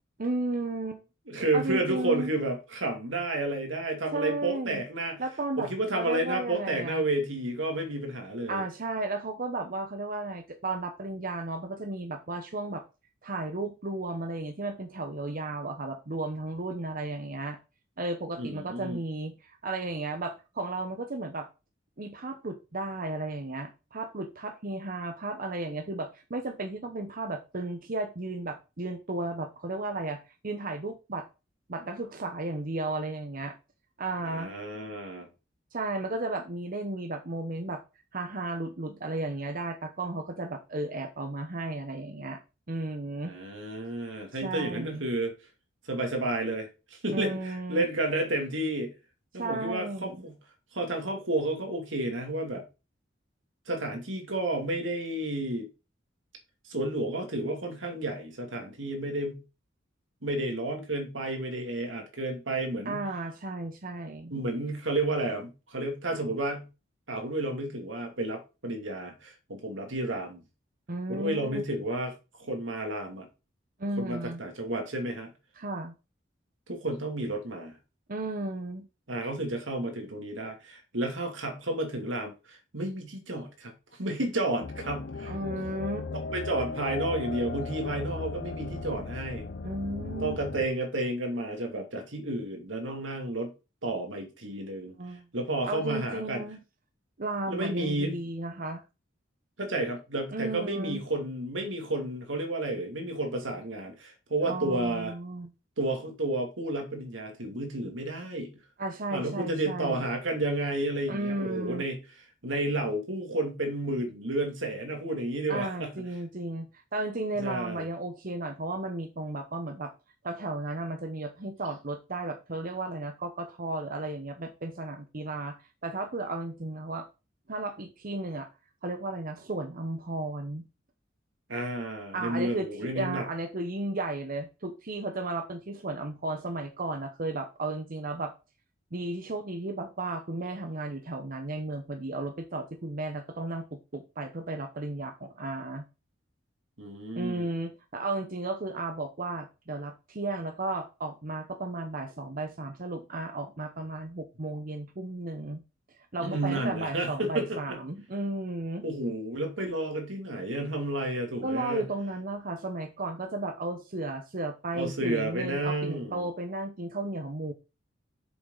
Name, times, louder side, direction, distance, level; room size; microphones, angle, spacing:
voice 1, 0.2-1.0 1.5-2.3 4.1-4.8 5.2-7.0 8.5-12.8 13.2-17.6 18.0-21.5 22.0-31.3 31.7-33.5 34.0-34.5 35.7-37.8 38.1-42.4 42.7-43.3 44.4-45.1 47.1-47.8 49.3-50.2 62.8-64.3 70.9-71.6 73.8-74.4 75.6-75.9 78.1-78.8 85.2-86.1 89.6-90.4 95.0-95.2 95.7-96.6 97.2-98.8 100.3-101.0 104.4-105.5 108.8-110.1 111.1-111.8 115.5-119.9 120.2-127.1 127.5-128.5 128.8-130.6 132.1-138.3 138.9-145.8 147.2-155.6 156.1-158.9 161.4-167.5, right 2 dB, 50° right, 1.0 m, -34 dB
voice 2, 1.3-5.2 5.6-8.6 18.4-19.0 34.2-35.3 43.2-45.3 45.9-46.7 47.0-48.9 49.3-50.4 50.7-52.6 53.7-55.7 56.6-59.4 60.2-63.0 64.3-66.7 67.1-70.4 71.1-72.1 72.4-73.3 74.0-75.3 76.7-77.7 79.1-83.7 84.0-85.3 86.3-89.5 90.2-93.5 93.8-94.9 95.3-96.4 97.5-98.2 99.6-105.1 105.8-108.5 109.1-112.0 112.4-115.9 117.4-117.8 131.5-133.3 146.8-147.5 156.2-157.8 158.8-161.8 164.8-166.3, right 1 dB, 90° right, 2.6 m, -31 dB
sound 1, 84.6-90.7, left 3 dB, 60° left, 0.6 m, -37 dB
8.5 x 6.9 x 4.0 m
head